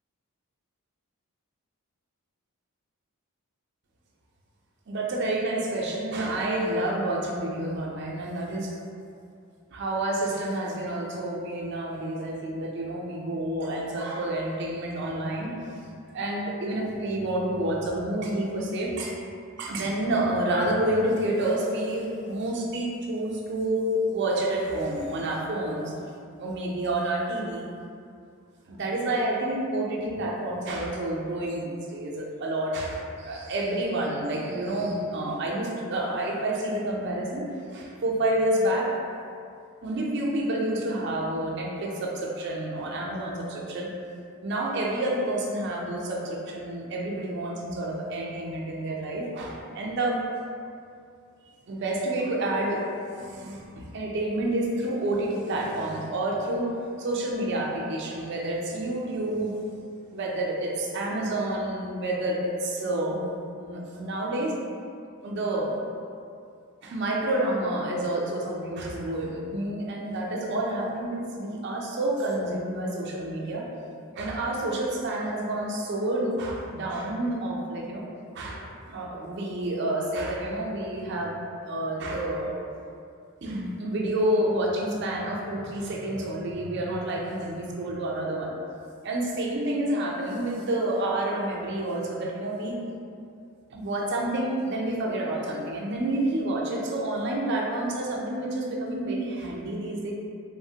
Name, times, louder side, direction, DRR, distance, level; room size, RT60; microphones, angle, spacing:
voice 1, 4.9-8.8 9.7-15.6 16.1-19.1 19.6-26.0 26.4-27.6 28.7-39.0 39.8-43.9 44.4-50.2 51.7-59.6 60.1-63.2 63.6-64.5 65.2-65.7 66.8-73.7 74.1-78.0 78.3-81.4 81.6-82.6 83.4-88.5 89.0-92.8 93.7-100.1, right 1 dB, 50° right, -2 dB, 0.4 m, -29 dB
3.1 x 2.1 x 2.7 m, 2.4 s
head